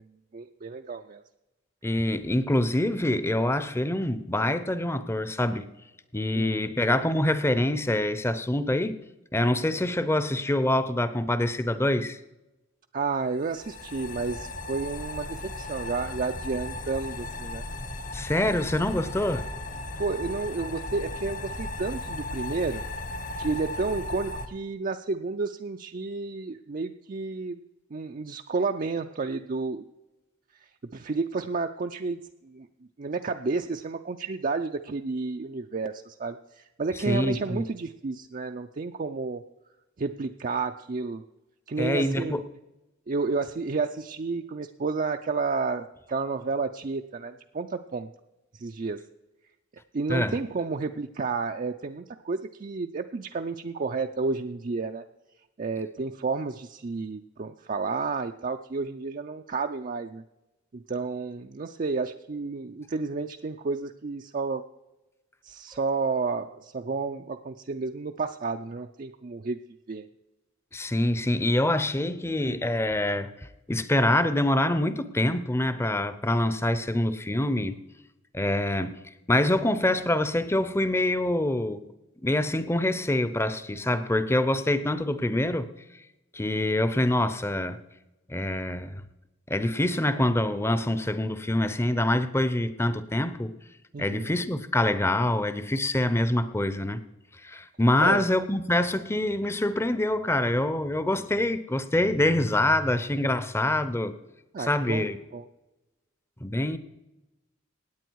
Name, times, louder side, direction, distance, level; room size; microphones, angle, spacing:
voice 1, 0.3-1.2 6.3-6.6 12.9-17.6 20.0-22.8 23.4-27.6 27.9-29.8 30.9-32.7 33.0-39.4 40.0-41.2 41.7-42.4 43.1-48.1 48.5-49.0 49.9-55.1 55.6-60.2 60.7-64.6 65.4-69.6 69.9-70.1 93.9-94.3 98.0-98.3 104.5-105.5, right 4 dB, 45° right, 0.5 m, -31 dB
voice 2, 1.8-5.6 6.1-9.0 9.3-12.2 18.1-19.5 37.1-37.6 41.8-42.4 50.1-50.4 70.7-73.3 73.7-77.8 78.3-79.0 79.3-81.9 82.2-85.7 86.3-87.8 88.3-89.0 89.5-93.5 94.0-97.0 97.4-104.1 104.6-105.2 106.4-106.8, left 1 dB, 15° left, 0.7 m, -25 dB
sound 1, 13.3-24.5, left 2 dB, 40° left, 1.1 m, -36 dB
17.0 x 9.2 x 4.7 m
head